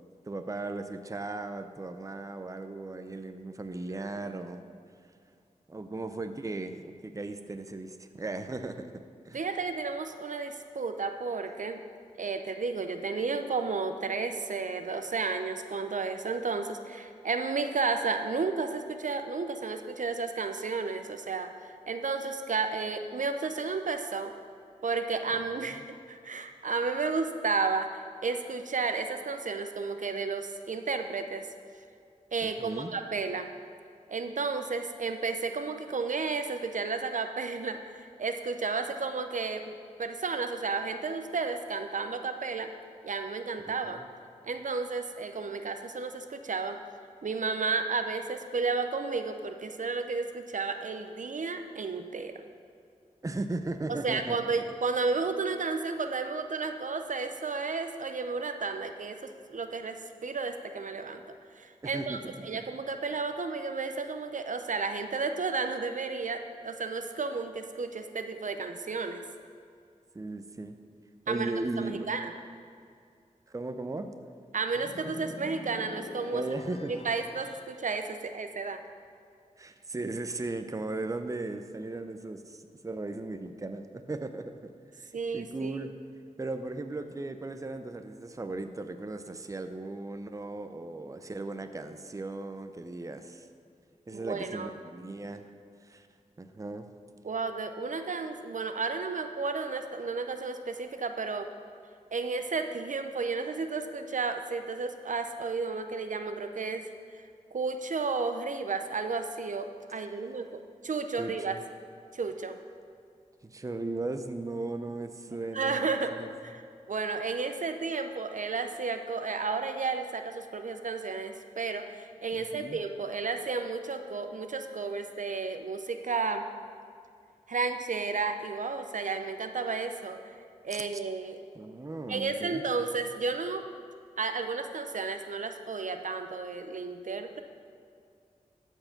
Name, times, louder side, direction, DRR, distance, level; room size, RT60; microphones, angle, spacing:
voice 1, 0.2-4.6 5.7-8.9 9.3-9.4 25.5-25.7 32.4-32.9 43.7-44.0 53.2-54.7 61.8-62.6 70.1-70.8 71.3-72.1 73.5-74.1 76.3-77.2 79.6-84.7 85.0-85.9 86.4-93.5 94.1-95.4 95.8-96.1 96.4-96.9 110.1-110.3 111.2-111.6 113.4-115.8 116.2-116.3 122.3-122.8 130.7-131.0 131.5-132.6, right 2 dB, 25° right, 8 dB, 0.5 m, -37 dB
voice 2, 9.3-11.8 12.2-24.3 24.8-25.8 26.1-31.5 32.3-33.5 34.1-39.7 40.0-42.7 43.0-44.0 44.4-46.8 47.2-52.3 53.9-60.0 60.2-61.2 61.6-69.2 71.3-71.5 71.8-72.3 74.5-76.4 76.9-78.8 85.1-85.9 94.1-94.7 97.2-101.5 102.1-106.8 107.1-107.2 107.5-110.5 110.8-111.6 112.1-112.6 115.3-116.1 116.4-116.6 116.9-126.4 127.5-130.4 130.6-131.4 132.1-133.6 134.2-137.4, right 4 dB, 70° right, 7 dB, 0.6 m, -32 dB
sound 1, 74.7-77.8, left 3 dB, 45° left, 0.5 m, -45 dB
13.0 x 4.6 x 5.9 m, 2.3 s
wide cardioid pair, 65°, 14 cm